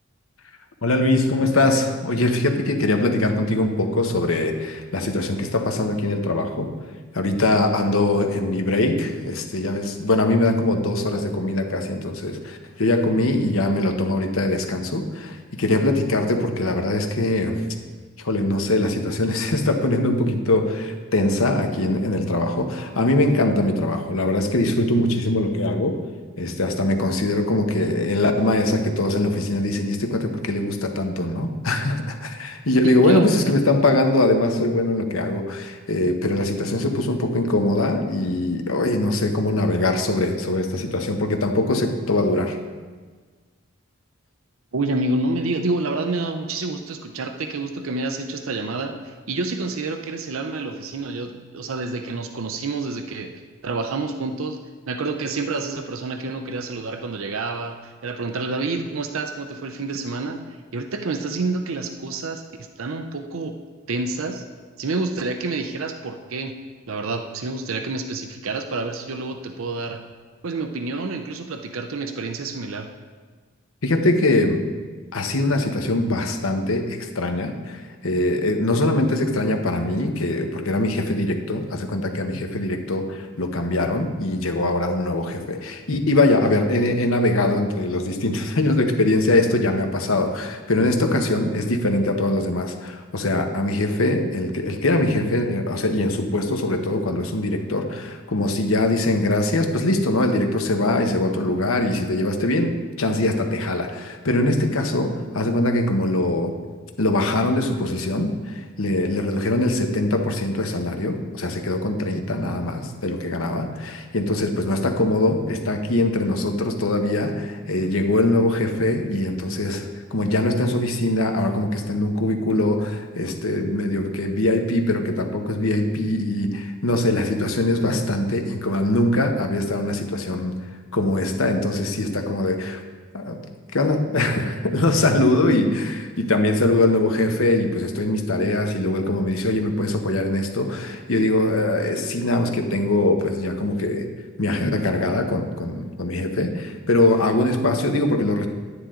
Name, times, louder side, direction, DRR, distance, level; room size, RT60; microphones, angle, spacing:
voice 1, 0.8-6.7 7.1-17.6 18.2-26.0 26.4-42.6 73.8-74.6 75.1-106.5 107.0-132.8 133.1-133.4 133.7-144.1 144.4-148.5, left 2 dB, 80° left, 5 dB, 1.1 m, -22 dB
voice 2, 32.8-33.5 44.7-53.3 53.6-54.6 54.9-60.4 60.7-62.4 62.8-63.5 63.9-64.4 64.8-66.5 66.9-70.0 70.4-72.9, right 3 dB, 75° right, 6 dB, 0.6 m, -28 dB
9.9 x 9.8 x 3.8 m, 1.4 s
head